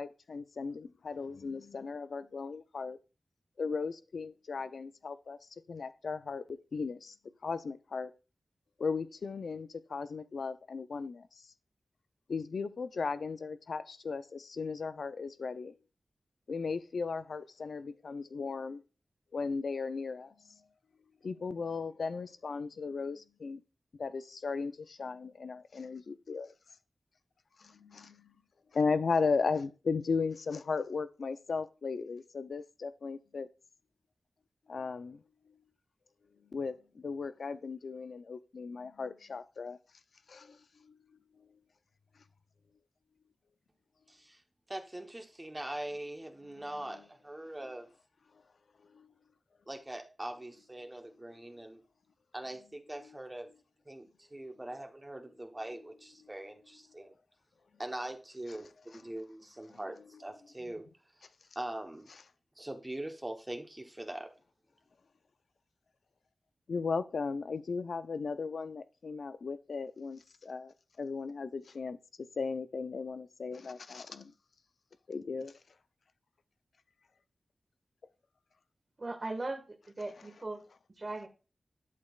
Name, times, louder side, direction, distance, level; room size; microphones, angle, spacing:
voice 1, 0.0-3.0 3.6-7.1 7.4-8.1 8.8-11.5 12.3-15.7 16.5-18.8 19.3-20.6 21.2-23.6 24.0-26.5 27.6-28.3 28.7-33.5 34.7-35.2 36.4-39.8 40.3-41.5 46.6-47.0 47.4-47.7 48.9-49.1 53.0-53.2 56.2-56.3 58.9-59.0 59.7-59.8 66.7-72.0 72.4-74.3 75.1-75.6, left 4 dB, 85° left, 0.4 m, -36 dB
voice 2, 44.1-44.4 44.7-47.9 49.7-51.8 52.3-53.5 53.9-57.1 57.8-60.9 61.5-62.1 62.6-64.3, right 1 dB, 25° right, 0.9 m, -42 dB
voice 3, 79.0-80.6 81.0-81.3, right 2 dB, 45° right, 1.6 m, -38 dB
10.5 x 6.4 x 2.4 m
cardioid pair, 60°, 0 cm